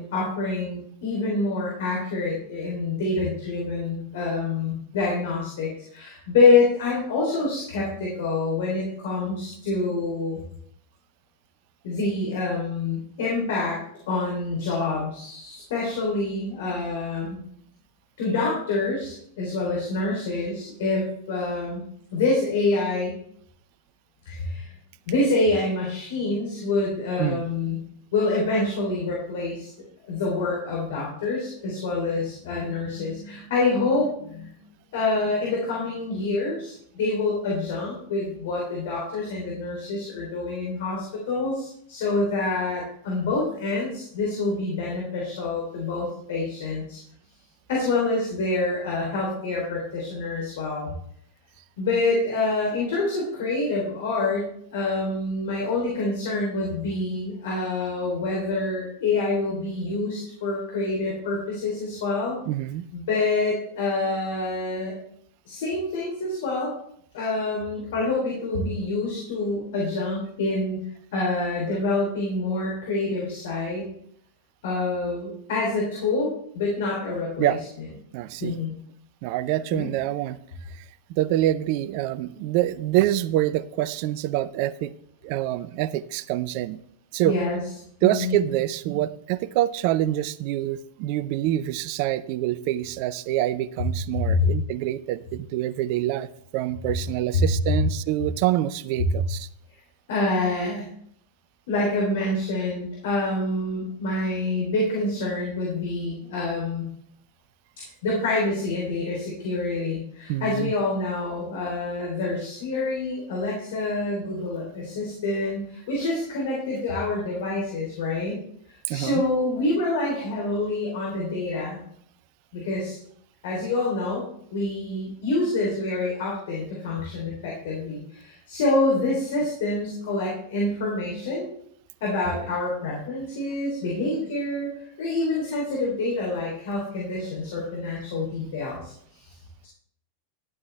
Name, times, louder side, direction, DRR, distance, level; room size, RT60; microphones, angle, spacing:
voice 1, 0.0-10.4 11.8-17.4 18.2-21.8 22.1-23.2 24.3-24.7 25.1-27.8 28.1-29.7 30.0-34.5 34.9-47.0 47.7-50.9 51.8-62.4 62.9-64.9 65.5-66.7 67.1-70.8 71.1-73.8 74.6-77.6 78.4-78.7 79.7-79.9 87.2-87.6 88.0-88.4 94.1-94.5 100.1-100.9 101.7-106.9 107.8-118.4 118.7-121.8 122.5-123.0 123.4-124.2 124.5-131.5 132.0-138.9, left 3 dB, 55° left, -3 dB, 3.5 m, -26 dB
voice 2, 62.5-62.9 77.4-77.6 78.1-78.6 79.2-80.4 80.8-80.9 81.1-84.9 85.2-86.8 87.1-87.4 88.0-99.5 110.3-110.7 118.9-119.2, right 14 dB, 45° right, 18 dB, 0.5 m, -26 dB
12.0 x 11.5 x 3.4 m, 0.68 s
figure-of-eight pair, 90°, 0 cm